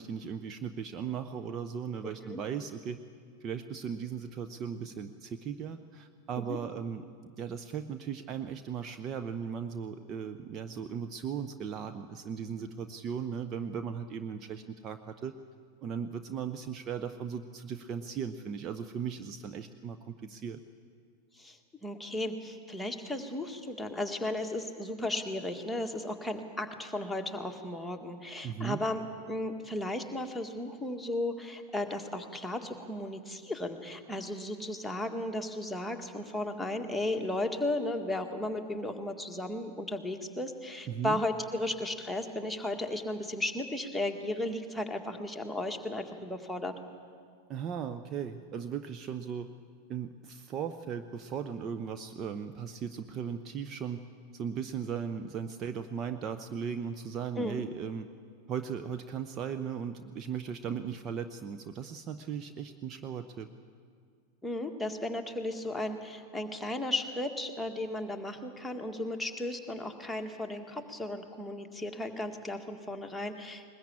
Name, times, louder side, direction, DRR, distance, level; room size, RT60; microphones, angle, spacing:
voice 1, 0.0-3.0 3.4-15.3 15.8-20.6 28.4-28.8 40.9-41.2 47.5-49.5 49.9-54.0 54.3-58.1 58.5-63.5, right 7 dB, 30° right, 8 dB, 0.8 m, -37 dB
voice 2, 2.0-2.4 6.4-6.6 21.4-46.7 57.4-57.6 64.4-73.6, left 1 dB, 5° left, 2 dB, 1.9 m, -35 dB
21.0 x 20.5 x 8.7 m, 2.1 s
figure-of-eight pair, 90°, 0 cm